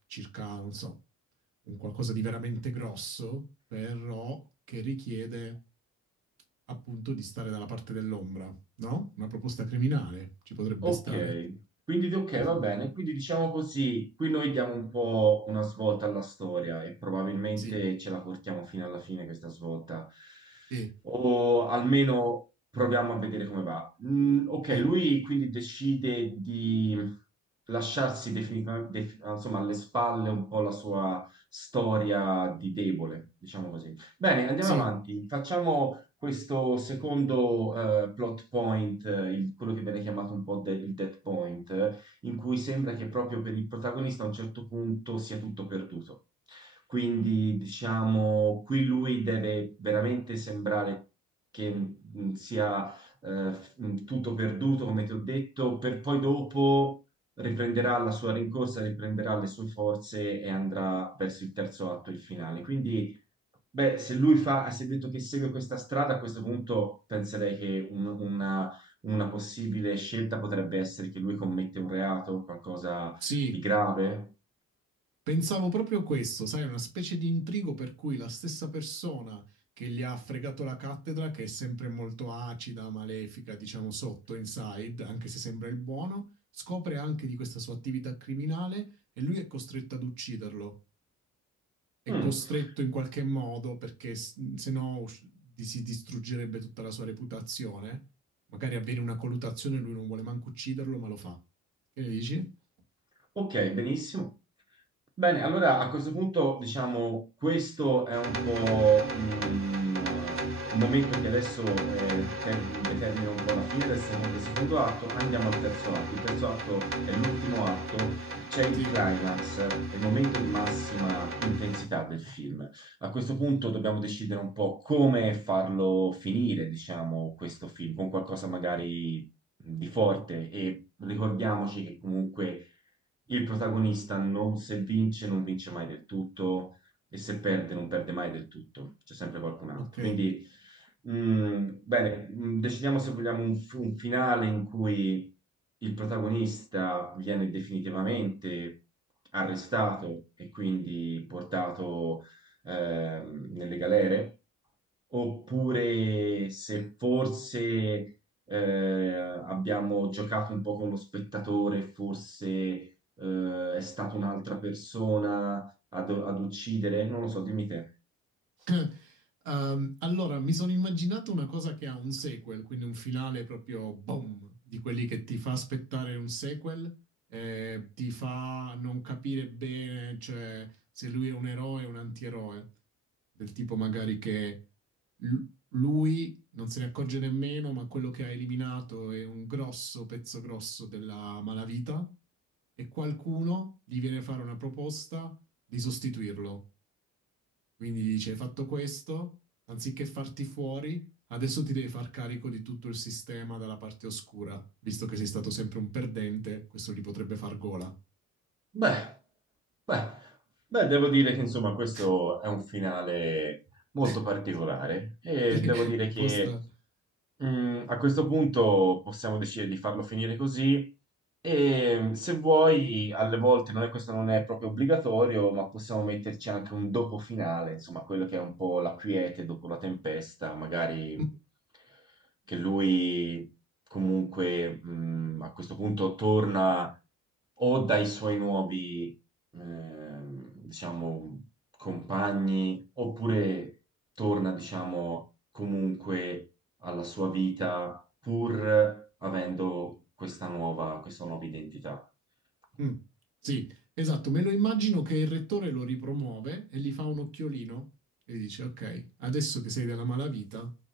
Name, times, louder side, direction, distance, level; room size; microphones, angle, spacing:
voice 1, 0.1-1.0 1.7-3.4 3.7-4.4 4.7-5.6 6.7-8.5 8.8-11.3 12.4-12.6 17.6-17.8 20.7-20.9 24.7-24.8 34.6-34.9 73.2-73.6 75.3-79.4 79.8-86.3 86.5-90.8 92.2-95.3 95.6-98.0 98.5-101.4 102.0-102.5 118.7-118.9 139.8-140.2 168.7-177.0 177.3-182.7 183.4-184.6 185.2-192.1 192.8-195.4 195.7-196.6 197.8-199.4 199.7-207.9 211.9-212.1 214.0-214.2 215.5-215.9 216.2-216.6 231.2-231.3 252.8-253.0 253.4-257.9 258.3-260.7, right 3 dB, 65° right, 0.8 m, -34 dB
voice 2, 10.8-11.5 11.9-20.7 21.1-22.4 22.7-27.1 27.7-46.2 46.5-51.0 51.5-56.9 57.4-63.1 63.7-73.2 73.5-74.3 92.1-92.4 103.4-104.3 105.2-110.4 110.7-129.2 129.6-132.7 133.3-136.7 137.1-140.4 140.6-145.2 145.8-148.7 149.3-154.3 155.1-158.1 158.5-162.9 163.2-167.9 208.7-209.2 209.9-210.4 210.7-213.6 213.9-216.5 217.4-220.9 221.4-231.2 231.9-232.0 232.5-233.5 233.9-236.9 237.6-239.1 239.5-241.4 241.8-243.7 244.2-245.2 245.5-246.5 246.8-252.1, right 3 dB, 10° right, 0.3 m, -30 dB
sound 1, 108.1-121.8, right 2 dB, 30° right, 0.7 m, -34 dB
2.4 x 2.1 x 2.7 m
hypercardioid pair, 45°, 42 cm